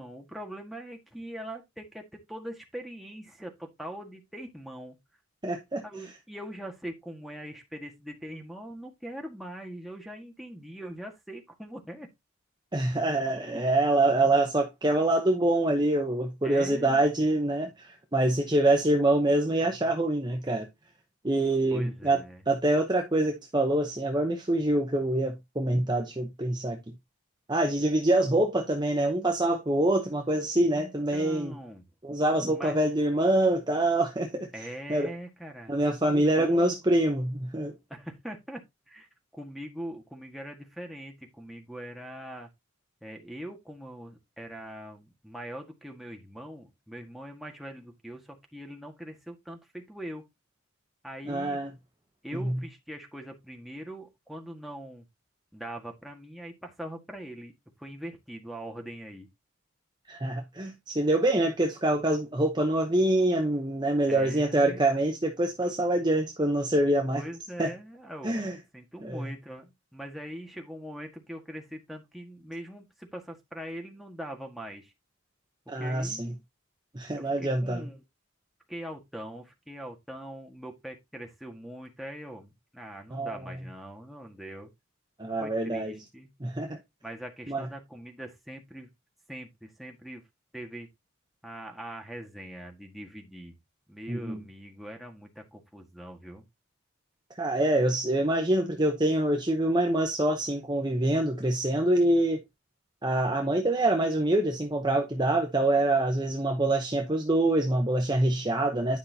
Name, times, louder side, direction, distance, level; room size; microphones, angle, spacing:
voice 1, 0.0-5.0 5.8-12.1 16.4-17.0 21.7-22.4 30.6-31.9 32.5-33.0 34.5-35.7 36.1-36.8 37.9-38.6 38.9-39.1 39.3-42.5 43.0-50.2 51.0-51.6 52.2-55.1 55.5-57.5 57.8-59.3 64.1-64.8 67.1-68.4 68.7-74.9 75.8-76.4 77.1-78.0 78.7-84.7 85.4-86.3 87.0-88.9 89.3-90.2 90.5-90.9 91.4-93.5 93.9-96.4, right 1 dB, ahead, 1.6 m, -42 dB
voice 2, 5.4-5.8 12.7-20.7 21.2-26.8 27.5-31.5 32.0-34.5 34.9-35.1 35.7-37.7 51.3-51.7 52.3-52.6 60.1-67.2 67.6-67.7 68.2-68.6 69.0-69.3 75.7-76.3 76.9-77.9 83.1-83.4 85.2-85.9 86.4-86.8 87.5-87.7 94.1-94.4 97.4-102.4 103.0-109.0, right 1 dB, 20° right, 0.8 m, -25 dB
10.5 x 5.5 x 2.8 m
head